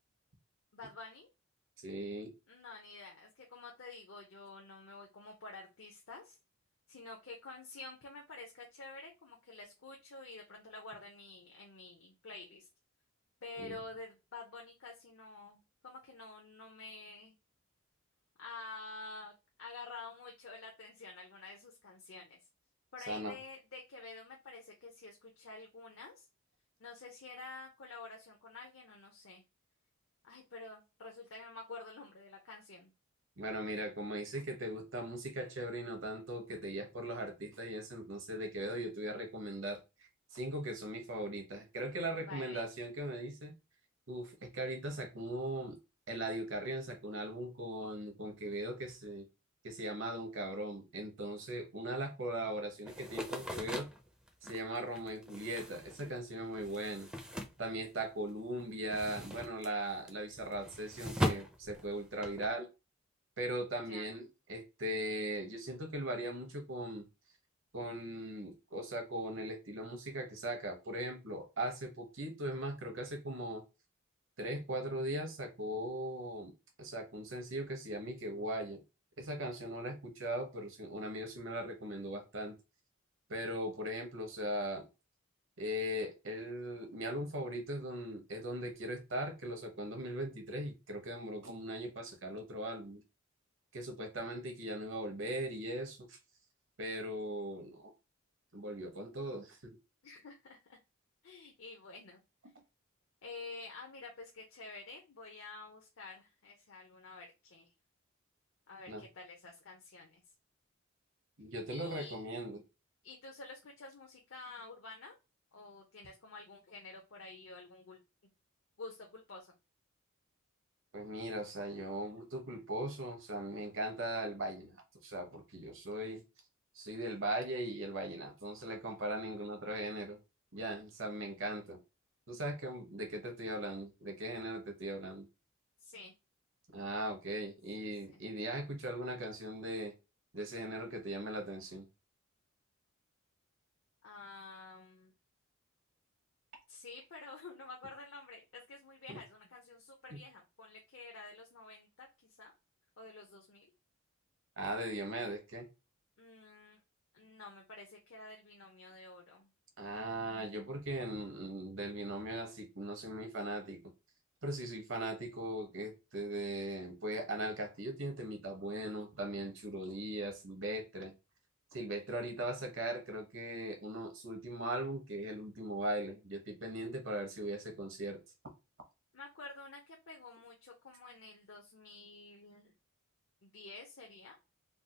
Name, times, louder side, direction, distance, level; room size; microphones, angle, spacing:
voice 1, 0.7-1.3 2.5-6.4 6.9-12.7 13.4-17.3 18.4-19.3 19.6-22.4 22.9-26.3 26.8-29.4 30.2-32.9 42.1-42.7 63.9-64.2 100.0-100.8 101.2-102.2 103.2-107.7 108.7-110.2 111.7-112.2 113.0-115.1 115.5-118.0 118.8-119.5 135.8-136.1 137.8-138.2 144.0-145.1 146.7-152.1 152.4-152.5 153.0-153.7 156.2-156.8 157.1-159.5 179.1-182.7 183.4-184.4, left 3 dB, 70° left, 0.7 m, -50 dB
voice 2, 1.8-2.3 13.6-13.8 23.1-23.4 33.4-43.6 44.1-45.7 46.1-49.2 49.6-53.9 54.4-57.1 57.6-62.7 63.4-67.1 67.7-73.6 74.4-76.5 76.8-78.8 79.2-82.6 83.3-84.9 85.6-93.0 93.7-96.2 96.8-97.9 98.5-99.8 108.9-109.0 111.4-112.6 120.9-124.8 125.0-126.2 126.7-130.2 130.5-131.8 132.3-135.3 136.7-139.9 140.3-141.8 149.1-149.2 150.1-150.2 154.6-155.7 159.8-163.8 164.4-171.1 171.7-178.2, right 1 dB, 65° right, 1.0 m, -39 dB
sound 1, 52.9-58.3 58.6-62.5, equal, 5° right, 0.4 m, -40 dB
3.4 x 2.4 x 2.8 m
head